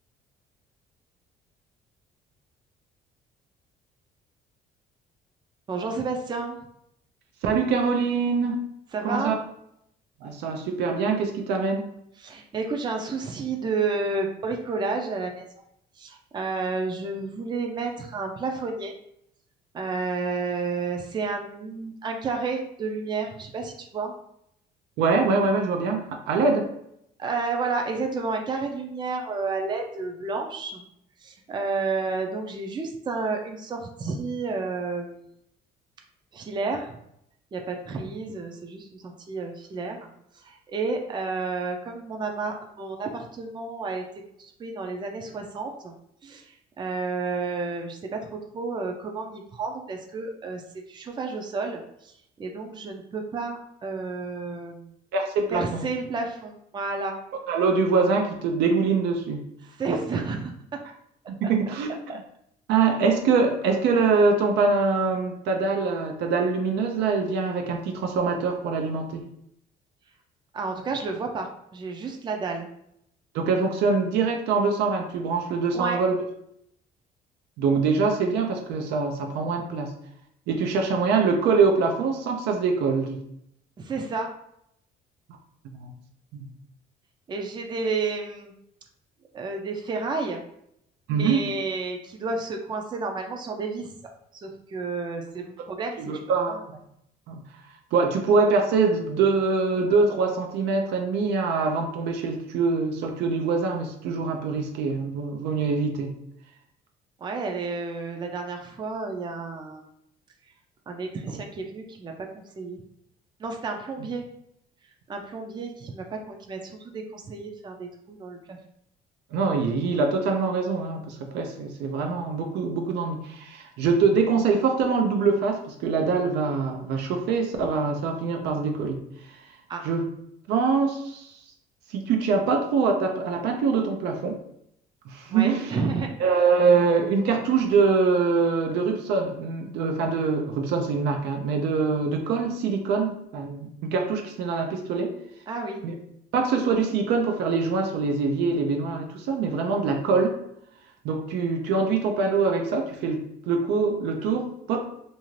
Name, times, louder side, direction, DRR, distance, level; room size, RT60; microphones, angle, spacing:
voice 1, 5.7-6.6 8.9-9.3 12.2-15.5 16.0-18.9 19.7-24.1 27.2-30.8 31.2-35.3 36.3-37.0 37.5-44.1 44.4-46.0 46.2-54.9 55.5-57.2 59.8-60.8 61.4-61.7 62.1-62.2 70.5-72.7 75.7-76.0 83.8-84.3 87.3-88.5 89.3-90.4 91.1-96.2 96.5-96.6 107.2-109.8 110.9-112.8 113.4-114.3 115.1-118.6 129.7-129.8 135.3-136.1 145.5-145.8, right 4 dB, 25° right, 3 dB, 0.4 m, -31 dB
voice 2, 7.4-8.7 9.0-9.3 10.2-11.9 25.0-26.7 55.1-55.8 57.5-59.4 61.3-62.0 62.7-69.2 73.3-76.2 77.6-79.9 80.5-83.2 85.7-85.9 86.3-86.5 91.1-91.4 96.0-96.8 97.3-97.4 97.9-106.1 114.0-114.1 119.3-129.0 129.3-129.4 129.8-130.0 130.5-131.3 131.9-134.4 135.1-135.7 136.2-145.1 145.8-145.9 146.3-150.4 151.0-154.8, right 4 dB, 85° right, 3 dB, 0.5 m, -24 dB
2.6 x 2.4 x 3.1 m, 0.75 s
cardioid pair, 110°, 17 cm